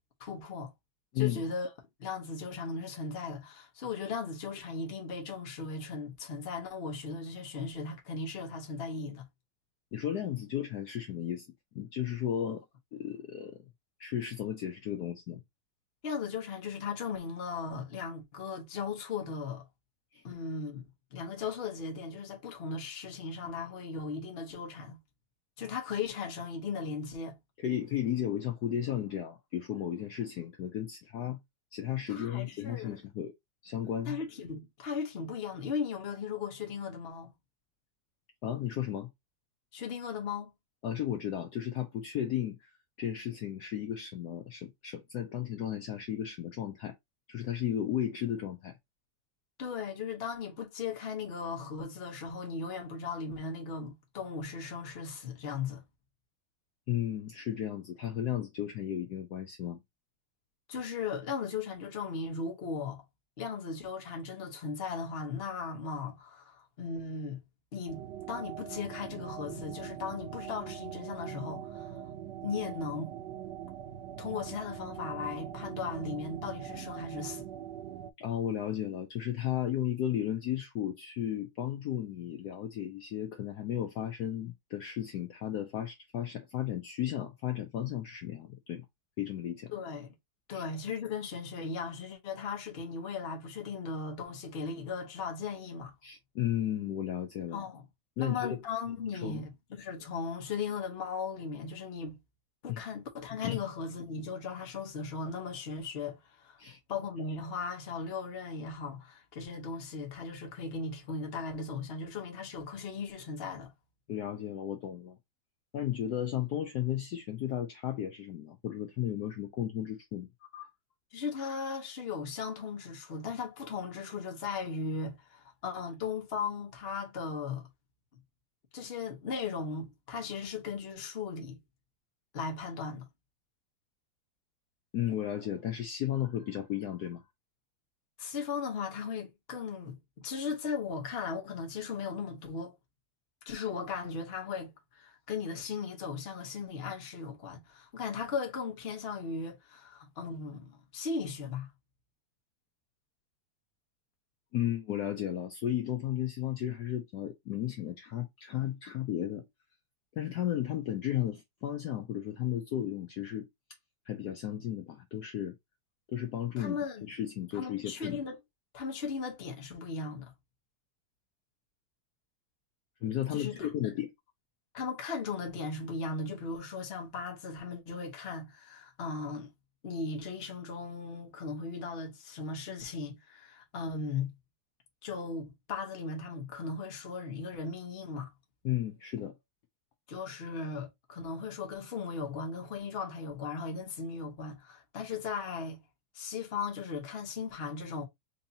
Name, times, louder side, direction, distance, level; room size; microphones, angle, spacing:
voice 1, 0.2-0.7 1.2-1.7 2.0-9.3 16.0-19.6 20.2-25.0 25.6-27.4 32.1-33.0 34.0-37.3 39.7-40.5 49.6-55.8 60.7-63.0 63.4-67.4 67.7-68.0 68.3-72.0 72.4-73.1 74.2-77.4 89.7-90.1 90.5-95.9 97.5-97.8 98.2-102.2 102.6-106.6 106.9-113.7 121.1-127.7 128.7-131.6 132.3-133.1 138.2-142.8 143.5-151.7 166.6-167.1 167.5-168.4 168.7-170.2 173.3-173.7 174.7-179.5 179.8-184.3 185.0-188.3 190.1-195.8 196.1-198.0, left 5 dB, 40° left, 0.9 m, -37 dB
voice 2, 9.9-11.5 11.7-12.6 12.9-13.6 14.0-15.4 20.1-20.2 27.6-31.4 31.7-33.3 33.6-34.2 38.4-39.1 40.8-42.7 43.0-46.9 47.3-48.8 56.9-59.8 78.2-88.8 89.2-89.7 90.5-90.6 96.0-97.7 98.2-98.6 99.1-99.4 102.7-102.8 103.4-103.6 106.6-106.8 114.1-115.2 115.7-120.7 134.9-137.2 154.5-159.5 160.2-163.5 164.1-165.5 166.1-166.8 167.1-168.2 173.0-174.1 188.6-189.3, left 11 dB, 70° left, 1.0 m, -34 dB
sound 1, 67.9-78.1, right 10 dB, 75° right, 1.0 m, -42 dB
4.5 x 2.8 x 2.7 m
omnidirectional pair, 2.1 m